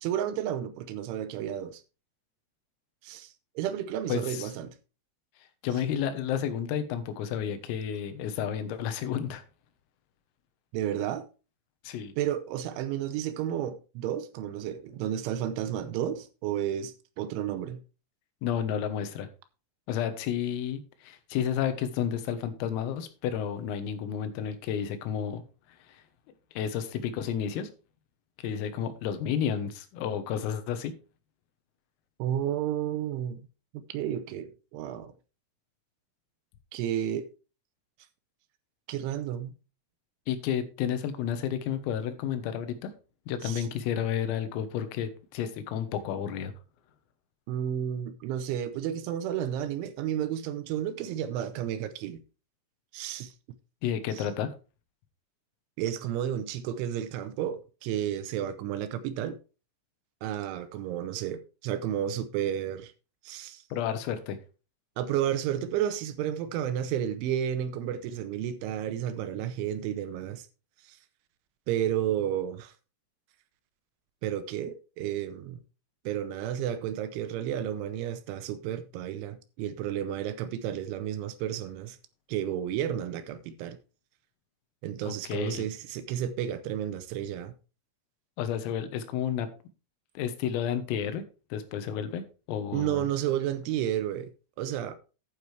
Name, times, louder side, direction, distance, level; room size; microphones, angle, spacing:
voice 1, 0.0-1.8 3.0-4.8 10.7-11.2 12.2-17.8 32.2-33.4 33.7-35.1 36.7-37.3 38.9-39.5 43.4-43.7 47.5-52.2 52.9-53.3 54.1-54.3 55.8-59.4 60.2-62.9 63.2-63.6 65.0-70.5 70.9-71.0 71.7-72.7 74.2-75.6 76.1-82.0 82.3-83.8 84.8-87.5 92.7-94.3 94.6-95.0, right 10 dB, 80° right, 3.0 m, -32 dB
voice 2, 4.1-4.5 5.6-9.4 11.9-12.1 18.4-19.3 19.9-25.4 25.9-26.0 26.6-27.7 28.4-30.9 40.3-42.9 43.3-46.5 53.8-54.5 63.7-64.4 85.0-85.7 88.4-89.5 90.2-91.2 91.5-92.2 92.5-93.1, left 9 dB, 85° left, 4.0 m, -31 dB
11.5 x 9.1 x 3.4 m
omnidirectional pair, 5.9 m